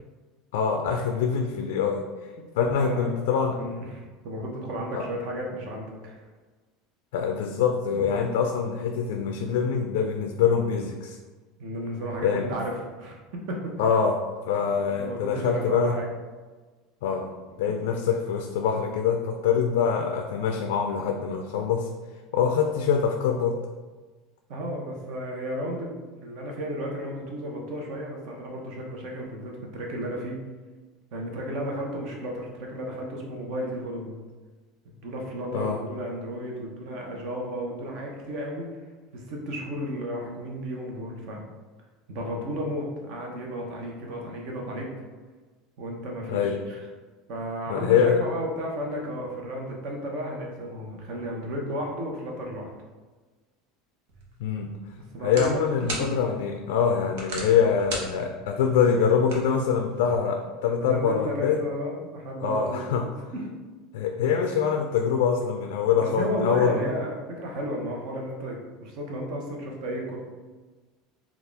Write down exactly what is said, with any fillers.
اه اخر ليفل في الاي اي. فانا كنت طبعا المفروض تكون عندك شوية حاجات مش عندك. آه، بالظبط. يعني انت اصلا حته الماشين ليرنينج ده بالنسبه لهم بيزكس. إن بالنسبة لهم حاجات أنت فاهم. عارفها. اه فانت المفروض مش دخلت فاهم كل بقى. حاجة. اه لقيت نفسك في وسط بحر كده، فاضطريت بقى اتماشى معاهم لحد ما نخلص، واخدت شويه افكار برضه. اه بس هي راوند اللي انا فيها دلوقتي راوند اتنين ظبطتها شويه، بس عندنا برضه شويه مشاكل بالذات في التراك اللي انا فيه. يعني التراك اللي انا دخلته مش فلاتر، التراك اللي انا دخلته اسمه موبايل ديفلوبمنت. ادونا فلاتر اه وادونا اندرويد وادونا جافا وادونا حاجات كتيره قوي في الست شهور اللي محكومين بيهم دول. فضغطونا موت، قعد يضغط عليك يضغط عليك يضغط عليك وانت ما فيش. ايوه. ما فعملنا شكوى هي بقى وبتاع، فقال لك اه في الراوند التالتة بقى هنقسمهم، هنخلي اندرويد لوحده وفلاتر لوحده. مم. بس ما هي عموما الفترة يعني اه يعني هي هتفضل يجربوا كده مثلا بتاع تلات أربع سنتين تلاتة راوندات. لحد ما اه تظبط. هي ماشية معانا بالتجربة أصلا من أولها بس هي خالص من والله يعني أول. هي فكرة حلوة، ان هو حوار ان انت كورسات، لو انت اصلا شفت اي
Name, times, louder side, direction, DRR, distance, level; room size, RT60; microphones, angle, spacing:
voice 1, 0.5-2.1 2.6-3.6 4.9-5.0 7.1-11.2 12.2-12.5 13.8-14.2 14.5-16.0 17.0-17.3 17.6-21.9 22.3-23.6 35.5-35.8 46.3-46.6 47.7-48.2 54.4-54.7 55.2-61.6 62.4-63.1 63.9-66.9, left 6 dB, 85° left, 4 dB, 0.3 m, -24 dB
voice 2, 2.4-3.2 3.6-6.2 7.9-8.0 11.6-13.2 13.5-13.9 14.8-16.1 24.5-30.4 31.1-34.2 35.0-38.7 39.1-41.4 42.1-44.9 45.8-46.8 47.3-52.7 55.1-56.1 60.8-62.9 63.3-63.5 65.9-70.2, equal, 50° right, 0 dB, 0.8 m, -33 dB
sound 1, 54.1-60.2, right 2 dB, 85° right, 0.9 m, -40 dB
4.1 x 2.3 x 3.4 m, 1.3 s
cardioid pair, 165°, 0 cm